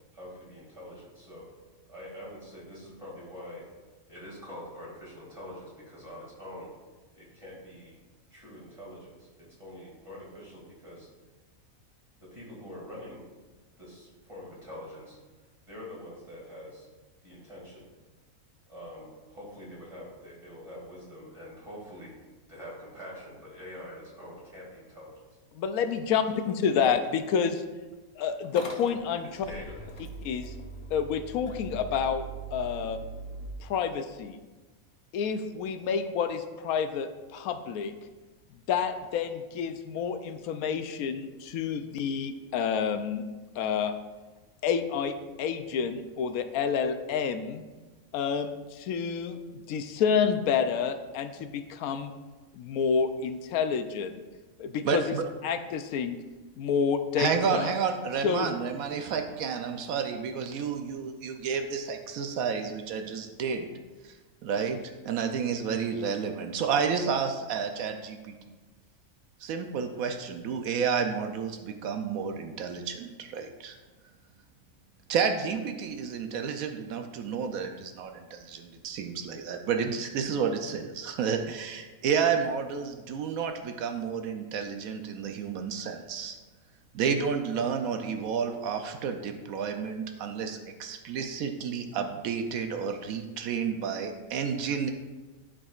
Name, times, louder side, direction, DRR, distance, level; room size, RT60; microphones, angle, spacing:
voice 1, 0.1-1.5 1.9-3.7 4.1-6.7 7.1-8.0 8.3-11.1 12.2-13.2 13.8-15.2 15.7-16.9 17.2-17.9 18.7-22.1 22.5-25.2 26.3-27.0 29.3-29.8, left 1 dB, 20° right, -6 dB, 2.3 m, -45 dB
voice 2, 25.5-27.6 28.2-29.3 30.2-30.5 30.9-32.3 32.5-33.0 33.6-34.4 35.1-37.9 38.7-43.2 43.6-43.9 44.6-47.6 48.1-52.1 52.5-54.2 54.6-55.0 55.4-56.2 56.6-57.7 58.2-58.5, left 6 dB, 80° left, 9 dB, 1.0 m, -29 dB
Motor vehicle (road) / Engine starting, 28.4-33.5, right 3 dB, 60° left, 1.3 m, -41 dB
voice 3, 54.8-55.3 57.2-63.7 64.0-64.1 64.4-64.8 65.0-68.3 69.4-73.8 75.1-86.4 86.9-94.9, right 6 dB, 80° right, 5 dB, 1.0 m, -31 dB
12.5 x 5.0 x 2.4 m, 1.2 s
omnidirectional pair, 1.5 m